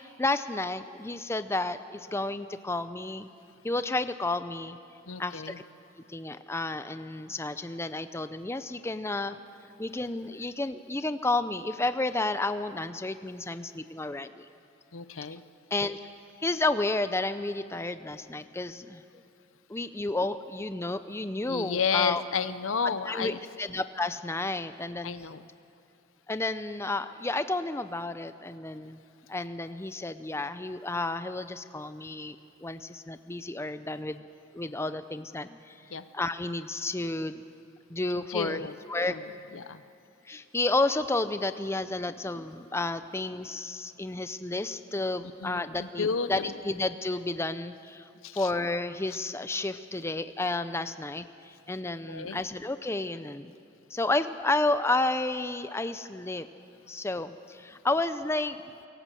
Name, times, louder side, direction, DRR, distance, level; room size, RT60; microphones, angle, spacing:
voice 1, 0.2-3.3 3.6-4.8 5.2-5.5 6.1-9.4 9.8-14.5 15.7-16.0 16.4-19.0 19.7-22.2 23.1-23.3 23.6-25.1 26.3-29.0 29.3-32.4 32.6-34.2 34.5-35.7 36.1-37.4 37.9-38.6 38.9-39.1 40.3-48.0 48.3-51.3 51.7-53.5 53.9-56.5 56.9-58.6, left 2 dB, 15° left, 11 dB, 0.5 m, -31 dB
voice 2, 5.1-5.6 14.9-15.4 21.5-23.4 25.0-25.4 35.9-36.1 38.3-38.7 39.0-39.8 45.4-46.5 48.2-48.5 51.8-52.4, left 6 dB, 85° left, 13 dB, 0.8 m, -32 dB
24.5 x 17.5 x 7.7 m, 2.7 s
head